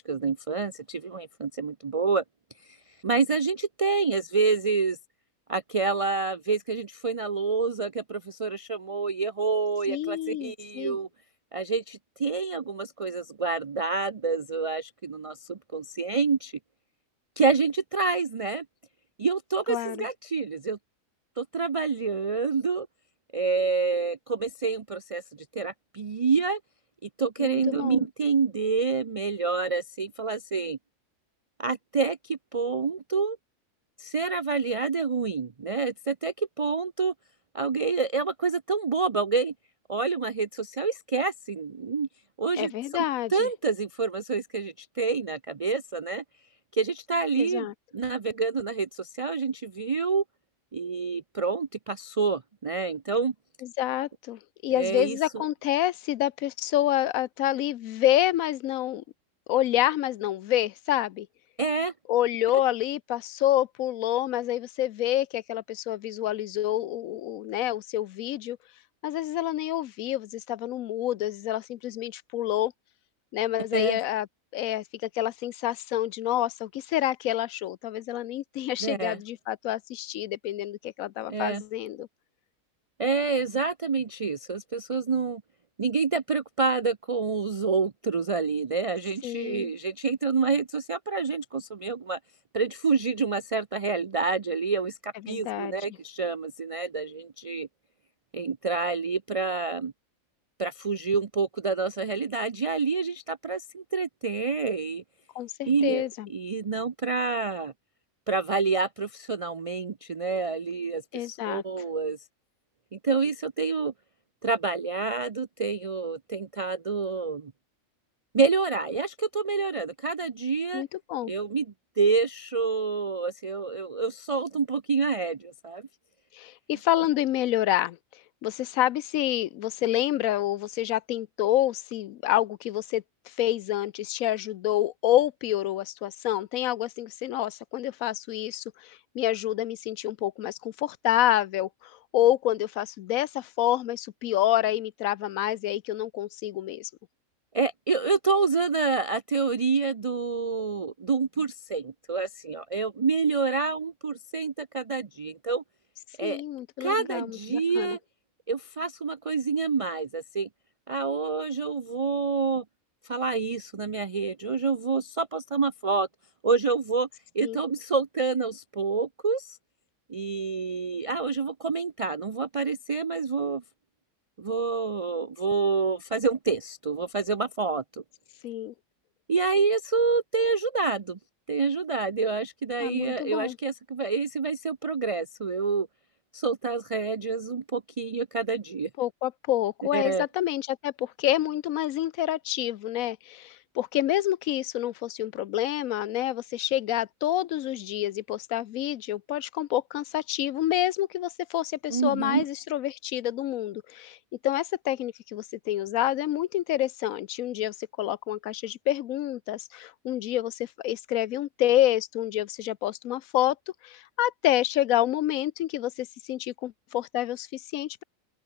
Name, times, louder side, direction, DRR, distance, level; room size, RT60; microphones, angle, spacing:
voice 1, 0.0-2.2 3.0-5.0 5.5-11.1 11.5-16.5 17.4-18.7 19.2-20.8 21.4-22.9 23.3-25.2 25.5-26.6 27.0-30.8 31.6-33.4 34.0-37.1 37.5-39.5 39.9-42.1 42.4-43.1 43.3-46.2 46.7-50.2 50.7-53.3 54.7-55.4 61.6-61.9 73.7-74.0 78.8-79.2 81.3-81.6 83.0-85.4 85.8-92.2 92.5-97.7 98.3-99.9 100.6-105.0 105.7-106.1 106.3-107.7 108.3-112.2 112.9-113.9 114.4-117.5 118.3-120.8 121.3-121.7 122.0-125.9 147.5-155.6 156.2-156.4 156.8-158.0 158.5-160.5 160.9-162.6 163.1-166.1 166.4-167.1 167.3-169.6 170.1-173.6 174.4-178.0 179.3-181.2 181.5-185.9 186.3-188.9 189.9-190.2 201.9-202.4, right 4 dB, 60° right, 0.3 m, -27 dB
voice 2, 9.9-11.0 19.7-20.1 27.4-28.0 42.5-43.5 47.4-47.7 53.6-59.0 59.5-61.3 62.1-68.6 69.0-72.7 73.3-74.3 74.5-82.1 89.2-89.7 95.2-95.8 105.3-106.3 111.1-111.6 120.7-121.3 126.3-128.0 128.4-146.9 156.2-158.0 167.4-167.6 178.4-178.7 182.8-183.6 189.0-204.2 204.4-213.6 213.8-218.0, left 13 dB, 75° left, 1.0 m, -28 dB
open air
omnidirectional pair, 1.5 m